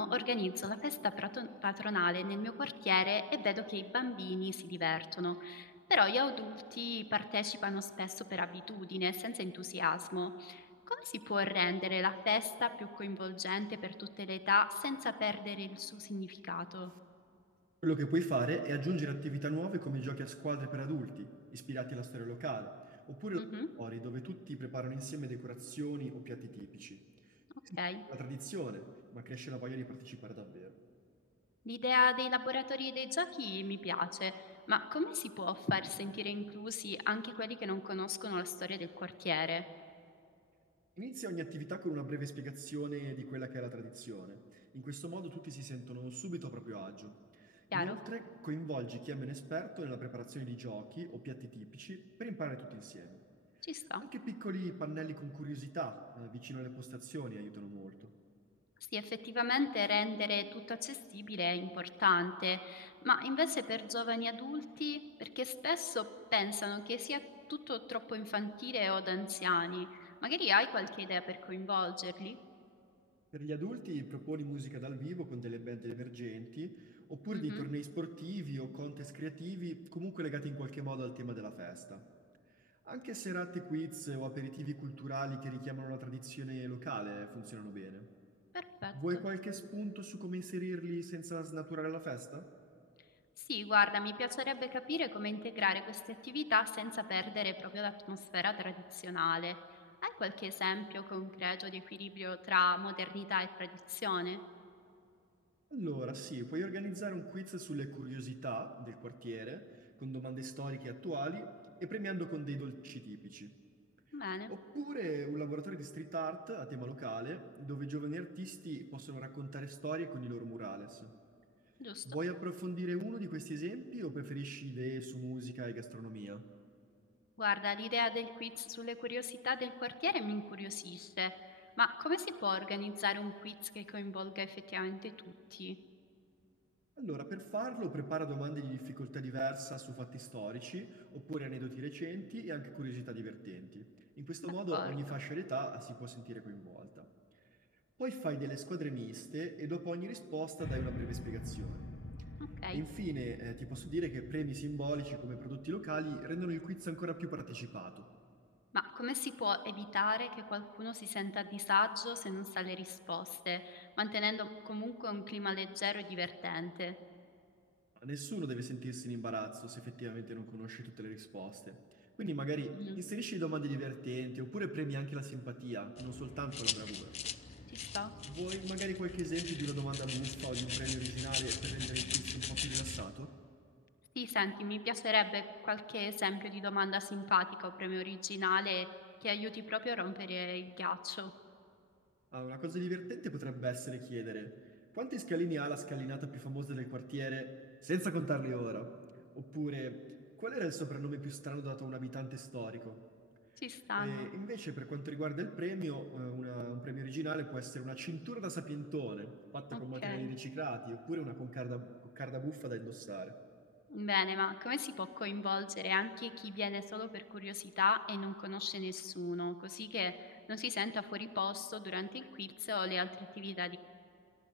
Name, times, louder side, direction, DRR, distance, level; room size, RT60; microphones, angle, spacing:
voice 1, 0.0-16.9 23.3-23.7 27.8-28.0 31.6-34.3 34.7-39.6 47.7-48.0 53.7-54.0 58.9-66.1 66.3-67.2 67.5-72.4 77.3-77.6 88.5-88.9 93.5-99.6 100.0-104.4 114.1-114.5 121.8-122.0 127.4-131.3 131.8-135.8 144.7-144.9 152.6-152.8 158.7-166.9 172.7-173.0 177.7-178.1 184.2-188.9 189.2-191.3 203.6-204.3 209.7-210.3 213.9-223.8, left 4 dB, 50° left, 11 dB, 1.2 m, -35 dB
voice 2, 17.8-23.4 23.8-27.0 27.6-27.8 28.1-28.9 29.1-30.7 41.0-47.1 47.4-53.2 54.0-58.1 73.3-82.0 82.8-88.1 88.9-92.4 105.7-109.6 110.0-111.5 111.8-113.5 114.5-121.1 122.0-126.4 137.0-143.8 144.2-147.1 148.0-151.9 152.7-158.0 168.0-171.8 172.2-177.1 178.2-183.3 192.3-194.5 194.9-197.5 197.8-198.9 199.4-200.0 200.4-203.0 204.0-213.3, right 2 dB, 45° right, 9 dB, 1.2 m, -40 dB
sound 1, 150.6-156.7, left 1 dB, 70° left, 1.3 m, -46 dB
sound 2, 176.0-183.0, left 7 dB, 35° left, 0.7 m, -41 dB
29.5 x 23.5 x 8.1 m, 2.6 s
head